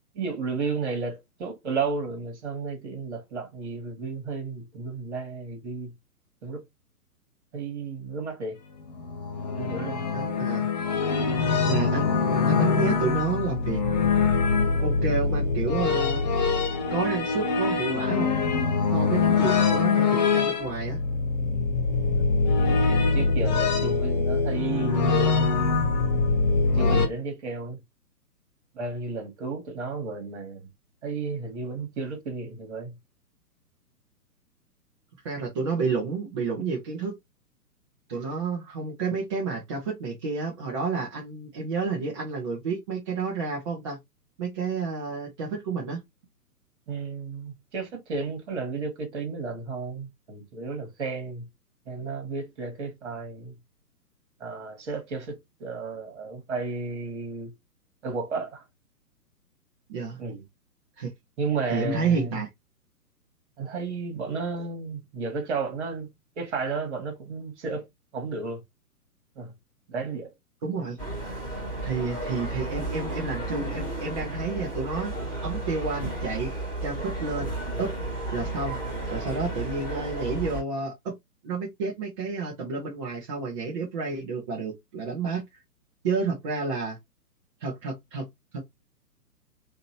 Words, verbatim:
Ví dụ review này là chốt từ lâu rồi mà sao hôm nay tự nhiên lật lọng gì review thêm gì tùm lum la review trong group thấy ngứa mắt vậy. Không hiểu luôn. Mà anh anh đánh giá tụi nó làm việc ok không anh, kiểu uh, có năng suất, có hiệu quả không so với những gì mà nó làm việc bên ngoài á? Trước giờ là chung với nó thấy chưa bao giờ đánh giá cao á. Bao nhiêu lần cứu tụi nó rồi mà thấy hình như vẫn chưa rút kinh nghiệm rồi vậy. Thực ra là tụi nó bị lủng bị lủng nhiều kiến thức, tụi nó không cái mấy cái mà traffic này kia á, hồi đó là anh em nhớ là như anh là người viết mấy cái đó ra phải không ta, mấy cái uh, traffic của mình á. Ừ, traffic thì em có làm video kê tê mấy lần thôi, mình chủ yếu là khen em nó viết ra cái file uh, setup traffic uh, ở file file Word á. Dạ. Ừ. Nhưng mà thì em thấy hiện tại anh thấy bọn nó giờ có cho bọn nó cái file đó bọn nó cũng setup không được luôn. À, đáng vậy. Đúng rồi. Thì thì thì em em em làm chung em em đang thấy nha, tụi nó ấn tiêu qua chạy traffic lên up là xong, rồi sau đó tự nhiên uh, nhảy vô uh, up nó mới chết mấy cái uh, tùm lum bên ngoài, xong rồi nhảy đi upgrade được là được là đánh bát. Chứ thật ra là thật thật thật thật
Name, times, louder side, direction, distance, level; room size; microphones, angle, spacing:
voice 1, 0.1-5.9 6.4-6.6 7.5-8.6 9.6-10.0 22.1-22.2 22.6-22.7 23.1-25.5 26.7-27.8 28.7-30.7 31.0-32.9 46.9-51.5 51.8-53.5 54.4-57.5 58.0-58.6 60.2-60.4 61.4-62.4 63.6-67.9 68.1-68.6 69.3-69.5 69.9-70.3, right 4 dB, 45° right, 1.7 m, -33 dB
sound 1, 8.8-27.1, left 4 dB, 30° left, 0.6 m, -24 dB
voice 2, 10.1-10.7 11.7-13.8 14.8-16.3 16.9-18.4 18.9-21.0 35.2-37.2 38.1-44.0 44.4-46.0 59.9-60.2 61.0-61.1 61.7-62.5 70.6-71.0 71.8-75.1 75.4-76.5 76.8-77.5 77.8-77.9 78.3-78.8 79.1-81.1 81.4-85.4 86.0-87.0 87.6-88.3 88.5-88.6, right 4 dB, 20° right, 0.6 m, -30 dB
sound 2, 71.0-80.6, right 2 dB, 10° left, 1.7 m, -33 dB
3.7 x 2.7 x 2.8 m
figure-of-eight pair, 125°, 47 cm